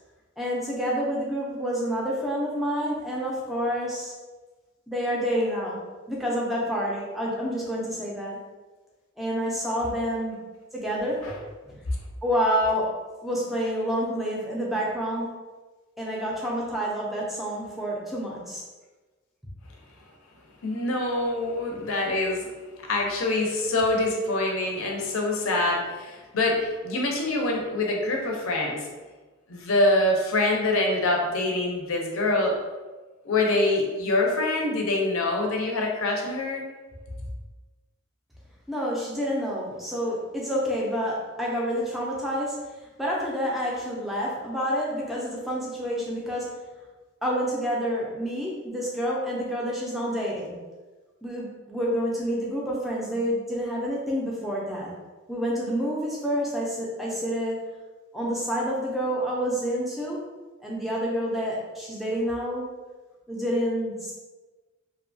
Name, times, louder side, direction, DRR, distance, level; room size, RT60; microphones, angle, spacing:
voice 1, 0.4-4.1 4.9-5.8 6.1-8.4 9.2-10.4 10.7-11.2 11.6-11.8 12.2-12.9 13.2-15.3 16.0-18.6 38.7-42.6 43.0-46.5 47.2-50.5 51.2-54.9 55.3-57.6 58.1-60.2 60.6-62.7 63.3-64.1, equal, ahead, -4 dB, 0.3 m, -28 dB
voice 2, 20.6-22.5 22.8-28.9 29.5-32.6 33.2-36.7, left 2 dB, 80° left, 0 dB, 0.5 m, -25 dB
2.7 x 2.2 x 2.6 m, 1.3 s
head